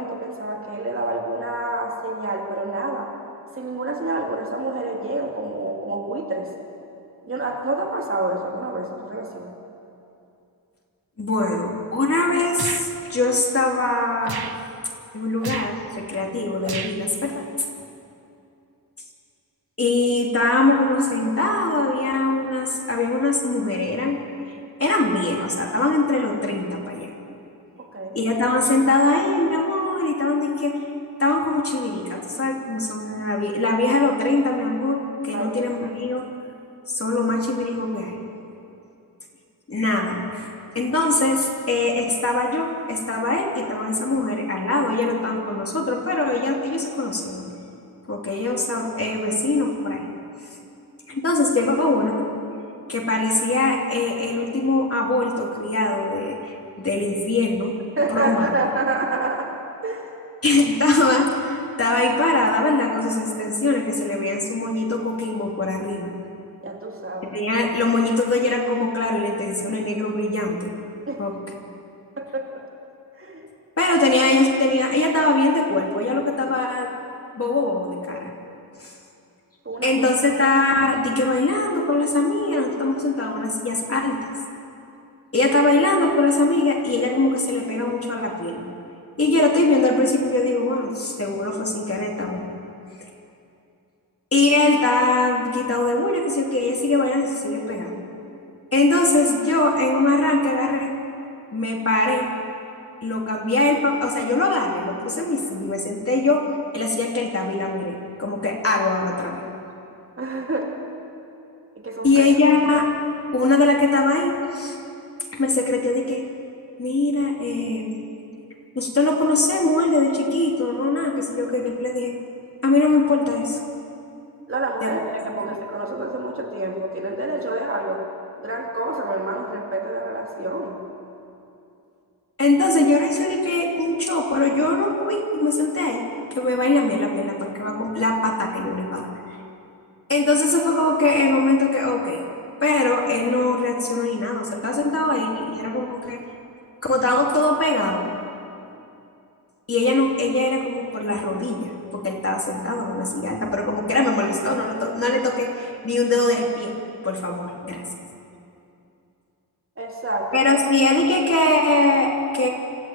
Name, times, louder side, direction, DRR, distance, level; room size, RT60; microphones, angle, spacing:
voice 1, 0.0-3.1 3.6-6.5 7.2-9.6 27.8-28.2 35.3-35.6 58.0-59.5 59.8-60.1 66.6-67.3 71.1-71.2 72.2-72.6 73.2-73.5 79.6-79.9 110.2-110.7 111.8-112.3 124.5-128.0 128.4-130.8 159.8-160.6, right 2 dB, 35° right, 0 dB, 2.7 m, -27 dB
voice 2, 11.2-14.4 15.1-17.4 19.8-24.2 24.8-27.1 28.1-30.8 31.2-36.3 36.9-38.2 39.7-40.5 40.7-47.5 48.1-50.1 51.1-52.1 52.9-57.8 58.1-58.5 60.4-66.1 67.3-70.7 71.2-71.3 73.8-76.9 77.4-78.3 78.8-78.9 79.8-84.3 85.3-88.7 89.2-92.5 94.3-98.0 98.7-101.0 101.5-102.3 103.0-106.4 106.7-109.4 112.0-112.9 113.3-114.8 115.3-116.2 116.8-117.9 118.7-122.1 122.6-123.6 124.8-124.9 132.4-139.1 140.1-142.2 142.6-146.2 146.8-148.1 149.7-156.7 157.0-157.8 160.3-162.5, left 2 dB, 35° left, 0 dB, 3.0 m, -22 dB
sound 1, 12.6-12.9 14.2-14.6 15.4-15.7 16.6-17.0, right 7 dB, 65° right, 1.2 m, -31 dB
27.0 x 15.5 x 9.1 m, 2.6 s
wide cardioid pair, 175°, 39 cm